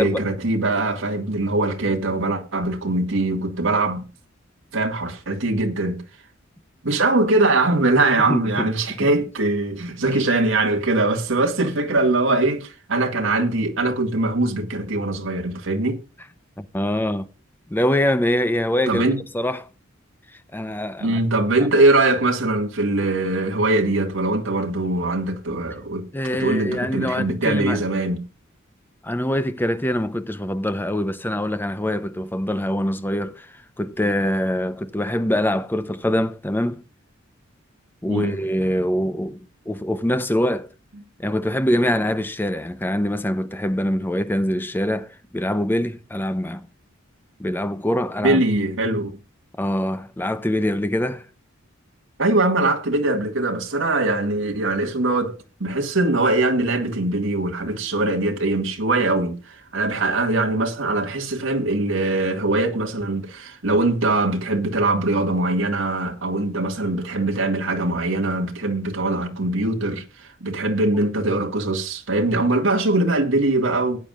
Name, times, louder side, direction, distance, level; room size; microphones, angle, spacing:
voice 1, 0.0-4.1 4.7-6.0 6.8-16.0 18.9-19.2 21.0-26.0 26.3-28.2 38.1-38.4 48.2-49.2 52.2-74.0, right 2 dB, 65° right, 1.9 m, -22 dB
voice 2, 8.2-8.7 9.0-9.1 16.6-17.3 17.7-19.7 20.5-21.2 21.7-21.8 26.1-27.8 29.0-36.8 38.0-40.7 41.2-46.7 47.4-48.4 49.6-51.3, left 1 dB, 10° left, 0.7 m, -24 dB
19.5 x 9.2 x 2.4 m
head